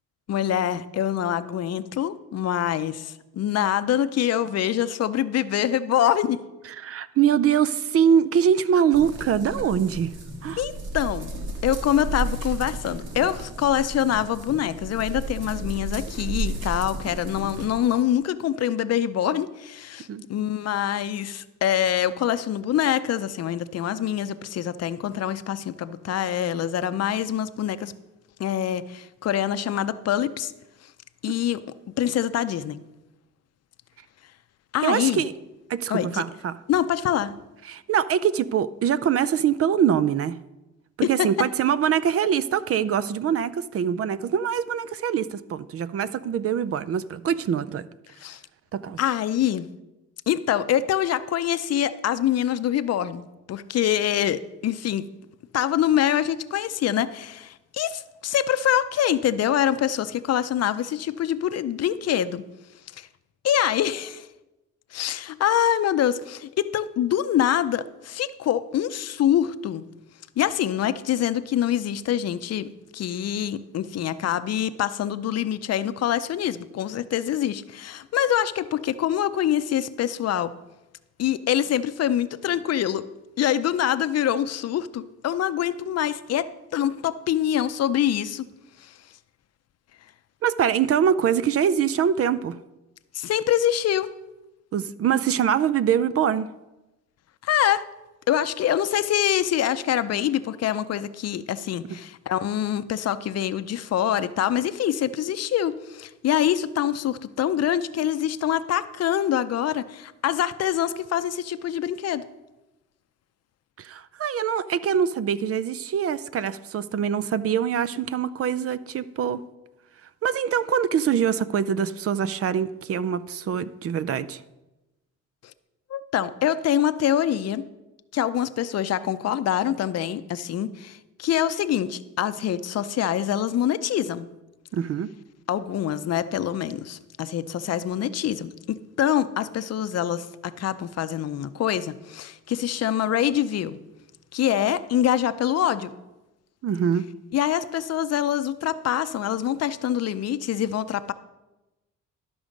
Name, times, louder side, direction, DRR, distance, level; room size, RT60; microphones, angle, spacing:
voice 1, 0.3-6.4 10.6-11.3 11.6-27.9 28.4-30.5 31.2-31.6 32.0-32.8 34.7-35.2 35.9-36.2 36.7-37.4 41.0-41.3 48.2-48.4 49.0-49.7 50.3-53.2 53.5-55.1 55.5-62.4 63.0-63.1 63.4-64.3 64.9-69.8 70.4-72.7 72.9-80.5 81.2-83.1 83.4-88.4 88.8-88.9 93.1-94.1 97.4-97.8 98.3-112.2 125.9-127.6 128.1-134.3 135.5-143.8 144.3-145.9 147.3-151.1, left 10 dB, 55° left, 13 dB, 0.6 m, -25 dB
voice 2, 6.8-10.1 10.4-10.6 20.1-20.2 34.8-35.3 35.7-36.6 37.7-40.4 41.0-47.8 48.7-49.0 90.4-92.6 94.7-96.5 113.8-119.4 120.2-124.4 134.7-135.1 146.6-147.1, right 8 dB, 50° right, 16 dB, 0.5 m, -23 dB
sound 1, 8.9-17.8, right 2 dB, 85° right, 1.8 m, -33 dB
12.0 x 6.2 x 5.1 m, 1.0 s
cardioid pair, 90°, 30 cm